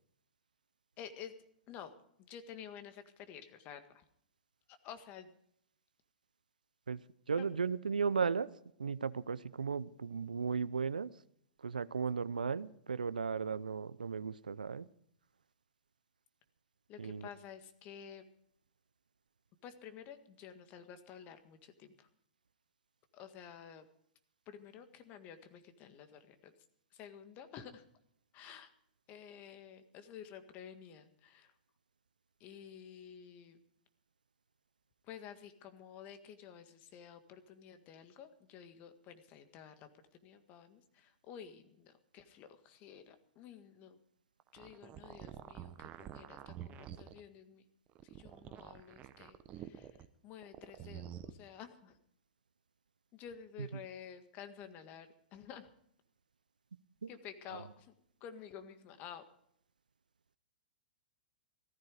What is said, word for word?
Eh, eh, no, yo he tenido buenas experiencias, la verdad. O sea, Pues yo no, yo no he tenido malas, ni tampoco así como bu- muy buenas, o sea, como normal, pero la verdad no, no me gusta, ¿sabes? lo que Y no. pasa es que, pues primero, yo no salgo hasta hablar mucho tiempo. O sea, primero que me miedo que me quitan los órganos. Segundo, eh, soy reprevenida. Y pues así como de que yo a veces sea oportunidad de algo, yo digo, bueno, está bien, te voy a dar la oportunidad, vamos. Uy, no, qué flojera. Uy, no. Yo digo, no, Dios mío, qué flojera esta conversación, Dios mío. Si yo no hablo, este mueve tres dedos. O sea, yo sí soy re cansona, la verdad. Qué pecado Ah, conmigo misma. Ah,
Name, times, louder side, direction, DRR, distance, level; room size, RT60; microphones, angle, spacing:
voice 1, 1.0-1.3 1.7-4.0 4.8-5.4 7.4-7.5 16.9-18.3 19.6-22.1 23.1-23.9 24.5-26.5 26.9-27.8 28.3-28.7 29.1-31.5 32.4-33.6 35.0-39.9 40.2-44.0 44.5-47.7 48.0-50.0 50.2-52.0 53.1-55.7 57.1-57.9 58.2-59.2, left 8 dB, 40° left, 8 dB, 1.8 m, -51 dB
voice 2, 7.3-8.5 8.8-11.1 11.6-14.9 17.0-17.3 53.6-53.7 57.0-57.1 57.5-57.6, right 5 dB, 85° right, 18 dB, 0.5 m, -35 dB
sound 1, 44.4-47.2 47.9-50.1 50.4-51.3, right 11 dB, 30° right, 0.9 m, -48 dB
15.5 x 14.0 x 5.0 m, 0.69 s
hypercardioid pair, 110°, 4 cm